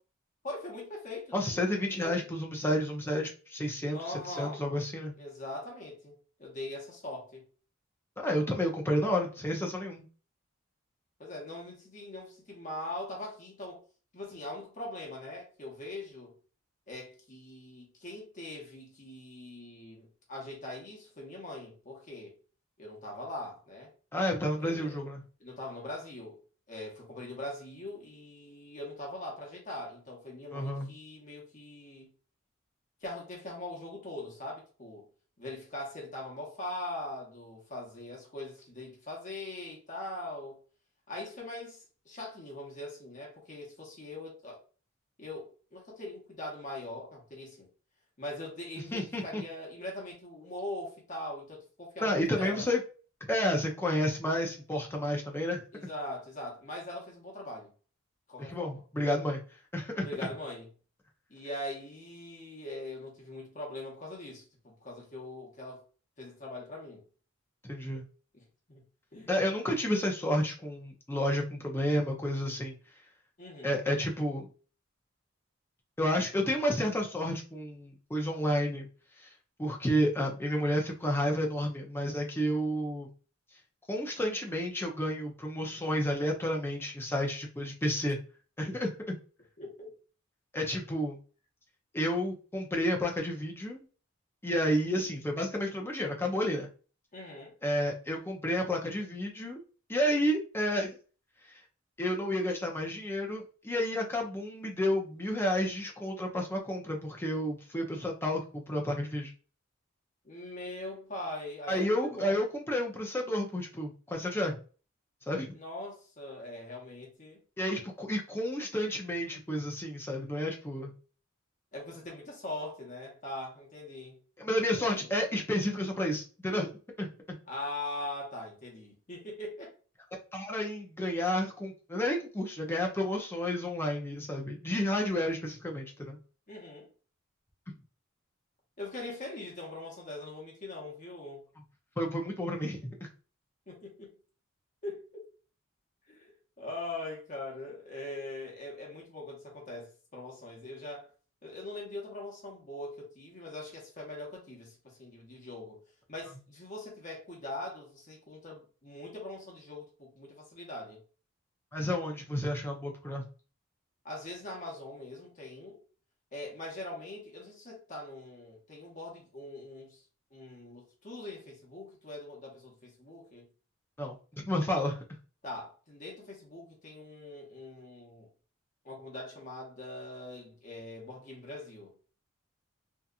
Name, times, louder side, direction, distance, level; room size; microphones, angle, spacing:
voice 1, 0.4-2.3 3.9-4.6 5.2-7.5 11.2-13.8 14.1-16.3 16.9-22.3 22.8-23.9 24.6-25.0 25.4-26.4 26.7-32.1 33.0-35.1 35.4-40.6 41.1-44.6 45.2-47.7 48.2-52.7 55.7-57.7 58.3-58.8 60.0-60.7 61.3-65.8 66.2-67.0 68.3-68.8 69.1-69.3 73.4-73.8 89.6-89.9 97.1-97.5 110.2-112.4 115.5-117.4 121.7-124.2 124.8-125.1 127.5-129.7 136.5-136.9 138.8-141.4 143.7-144.1 144.8-145.3 146.1-151.1 151.4-155.8 156.1-161.0 164.0-165.8 166.3-170.0 170.3-173.5 175.4-178.3 178.8-182.0, left 1 dB, 40° left, 0.9 m, -42 dB
voice 2, 1.3-5.1 8.2-10.0 24.1-25.2 30.5-30.9 48.9-49.4 52.0-52.8 53.3-55.6 58.4-59.4 59.7-60.1 67.6-68.1 69.3-72.8 73.6-74.5 76.0-78.9 79.2-79.3 79.6-83.1 83.9-88.2 88.6-89.2 90.5-91.2 91.9-93.8 94.4-96.7 97.6-99.6 99.9-101.0 101.5-101.6 102.0-109.3 111.7-114.6 115.3-115.5 117.6-120.9 124.4-127.4 130.3-136.2 142.0-142.9 161.7-163.2 174.0-175.0, equal, 10° left, 0.4 m, -31 dB
2.7 x 2.3 x 2.4 m
head